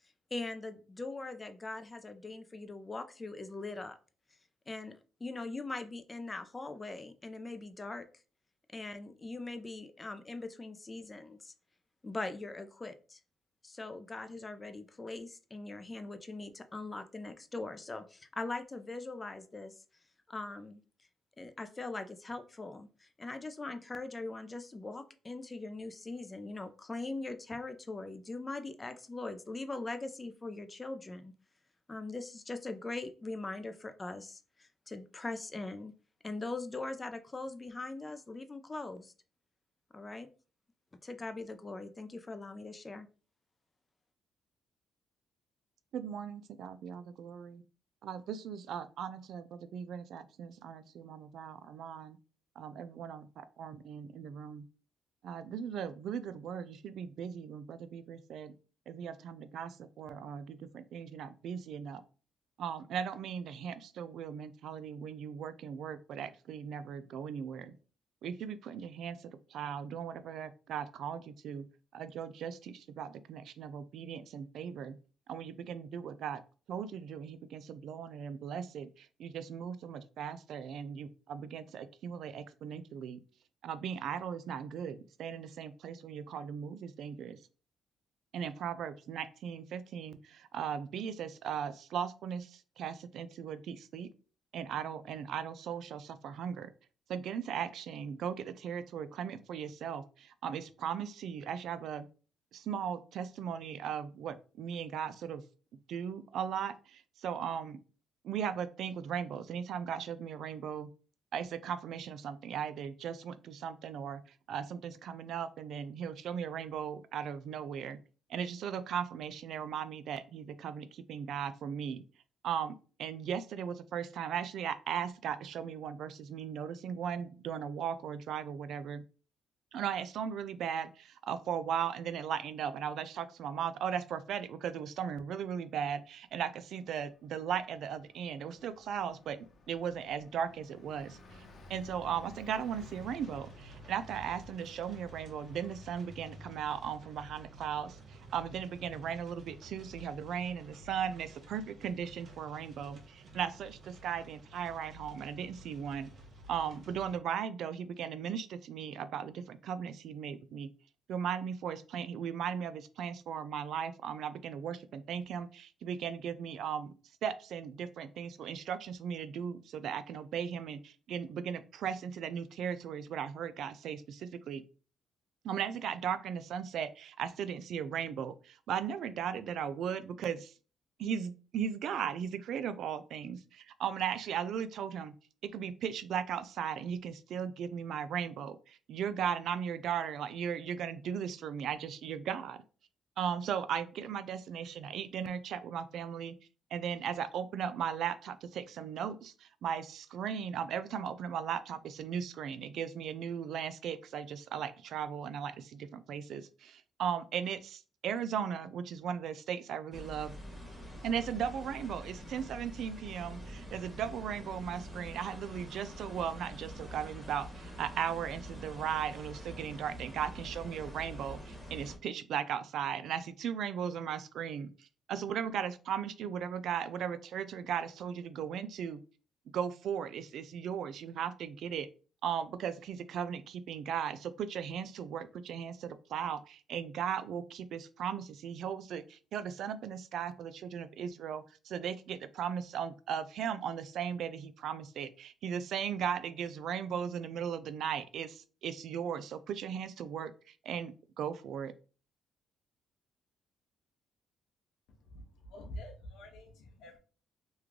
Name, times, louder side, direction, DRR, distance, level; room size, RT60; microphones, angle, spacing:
voice 1, 0.3-4.0 4.7-8.1 8.7-11.5 12.0-13.2 13.6-19.8 20.3-20.8 21.4-31.3 31.9-35.9 36.2-39.1 39.9-40.3 41.0-43.1, left 2 dB, 25° left, 9 dB, 0.5 m, -41 dB
voice 2, 45.9-47.6 48.0-52.2 52.6-54.6 55.2-58.5 58.9-62.0 62.6-67.7 68.2-71.7 71.9-75.0 75.3-76.4 76.7-83.2 83.6-87.4 88.3-94.1 94.5-96.7 97.1-102.1 102.5-105.4 105.9-107.8 108.2-110.9 111.3-118.0 118.3-122.0 122.4-129.0 129.7-139.4 139.7-141.4 141.7-156.1 156.5-160.7 161.1-166.9 167.2-174.6 175.4-180.5 181.0-185.1 185.4-192.6 193.2-196.3 196.7-210.3 211.0-229.0 229.5-231.9 232.2-251.7, right 8 dB, 75° right, 13 dB, 0.3 m, -37 dB
Car passing by, 136.8-147.9, left 2 dB, 50° left, 0.9 m, -56 dB
sound 1, 142.7-157.2, right 1 dB, 50° right, 0.9 m, -53 dB
sound 2, 209.9-222.0, equal, ahead, 1.2 m, -46 dB
voice 3, 254.9-257.0, equal, 85° left, 2 dB, 0.8 m, -47 dB
3.1 x 2.3 x 3.6 m, 0.36 s
cardioid pair, 90°, 0 cm